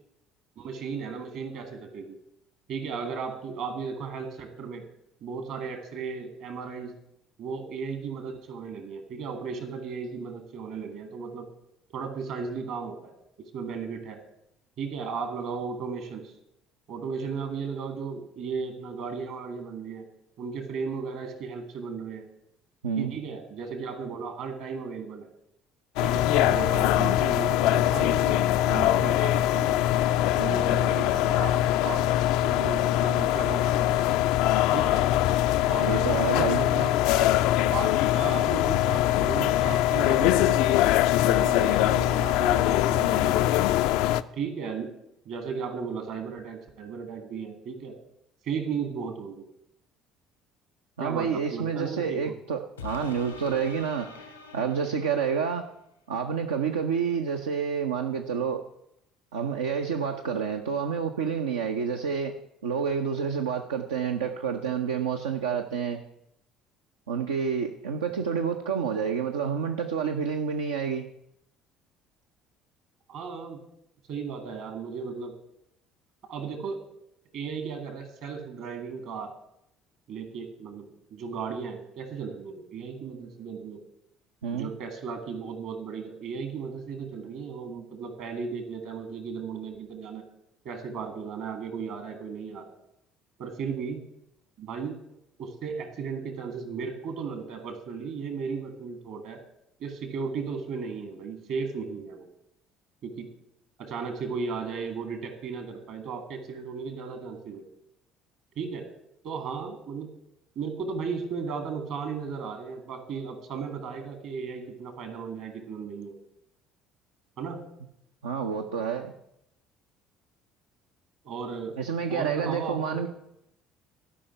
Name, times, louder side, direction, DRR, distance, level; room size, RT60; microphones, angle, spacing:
voice 1, 0.6-2.2 2.7-4.9 5.2-6.9 7.4-11.5 11.9-13.1 13.5-14.2 14.8-16.3 16.9-20.0 20.4-22.2 23.0-25.3 26.0-29.8 30.3-32.1 32.4-34.1 34.7-35.0 35.7-36.1 36.4-36.9 37.7-40.9 41.2-43.7 44.3-44.9 45.3-47.9 48.4-49.5 51.0-52.4 73.1-73.6 74.1-75.3 76.3-76.8 77.3-79.3 80.1-83.8 84.5-90.2 90.6-92.7 93.4-94.0 94.6-95.0 95.4-99.4 99.8-102.3 103.0-103.3 103.8-107.6 108.6-108.9 109.2-110.1 110.6-116.2 117.4-117.6 121.2-121.8 122.1-123.0, right 5 dB, 55° right, 7 dB, 2.2 m, -35 dB
sound 1, 26.0-44.2, left 13 dB, 60° left, 0.4 m, -23 dB
voice 2, 35.8-36.6 51.0-54.1 54.5-55.7 56.1-58.6 59.3-62.3 62.6-66.0 67.1-71.0 84.4-84.7 118.2-119.1 121.8-123.1, right 6 dB, 75° right, 4 dB, 0.6 m, -29 dB
sound 2, 52.8-55.7 56.2-56.3, left 5 dB, 85° left, 1.0 m, -44 dB
12.5 x 5.7 x 9.0 m, 0.80 s
figure-of-eight pair, 55°, 0 cm